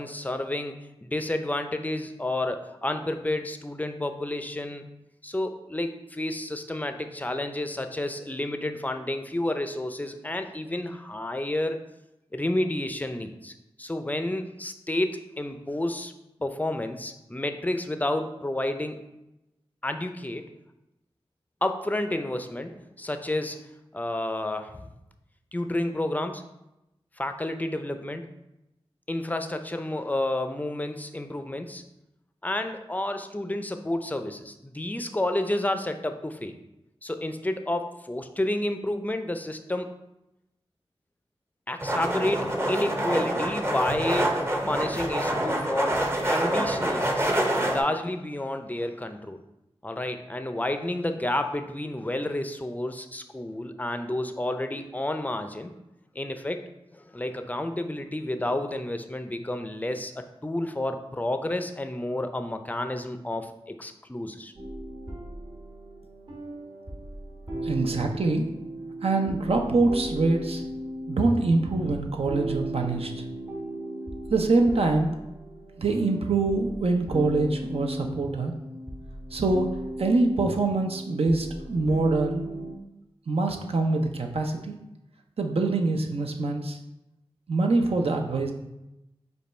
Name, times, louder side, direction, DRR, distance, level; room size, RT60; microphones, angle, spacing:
voice 1, 0.0-4.9 5.2-11.8 12.3-13.5 13.8-16.1 16.4-19.0 19.8-20.5 21.6-23.6 23.9-24.8 25.5-26.4 27.2-28.3 29.1-31.8 32.4-36.5 37.0-39.9 41.7-44.3 44.7-46.0 46.3-47.3 47.6-49.4 49.8-55.7 56.1-56.6 56.9-64.5, left 1 dB, 15° left, 7 dB, 0.5 m, -30 dB
sound 1, 41.8-47.8, right 1 dB, 25° right, 0.7 m, -26 dB
sound 2, 64.6-82.7, right 1 dB, 50° right, 1.1 m, -37 dB
voice 2, 67.6-68.4 69.0-70.6 71.1-73.2 74.3-75.1 75.8-78.5 79.3-79.7 80.0-82.4 83.3-84.8 85.4-86.8 87.5-88.5, right 3 dB, 70° right, 3 dB, 0.6 m, -24 dB
5.2 x 2.3 x 4.2 m, 0.91 s
cardioid pair, 40°, 10 cm